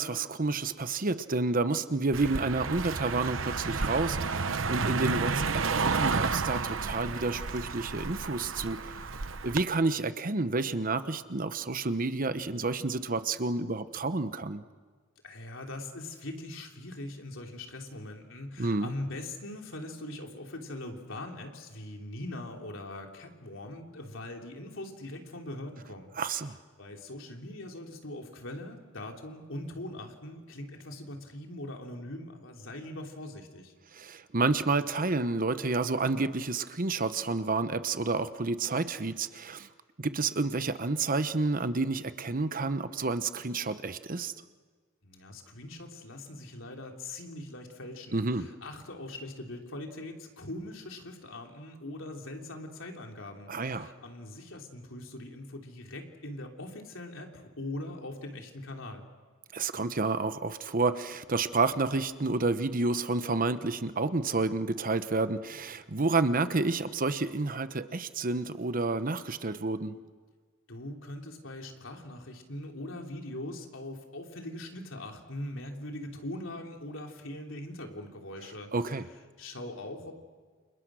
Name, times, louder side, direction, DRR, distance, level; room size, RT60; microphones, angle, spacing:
voice 1, 0.0-9.1 9.4-14.6 18.6-18.9 26.2-26.6 33.9-39.7 40.0-44.3 48.1-48.5 53.5-53.9 59.5-69.9 78.7-79.0, right 3 dB, 45° right, 11 dB, 1.0 m, -30 dB
Car passing by, 2.1-9.6, right 4 dB, 80° right, 1.0 m, -31 dB
voice 2, 15.2-26.1 26.8-33.7 45.0-59.0 70.7-78.7 79.4-80.2, left 1 dB, 80° left, 2 dB, 3.4 m, -41 dB
29.5 x 28.0 x 6.3 m, 1.5 s
head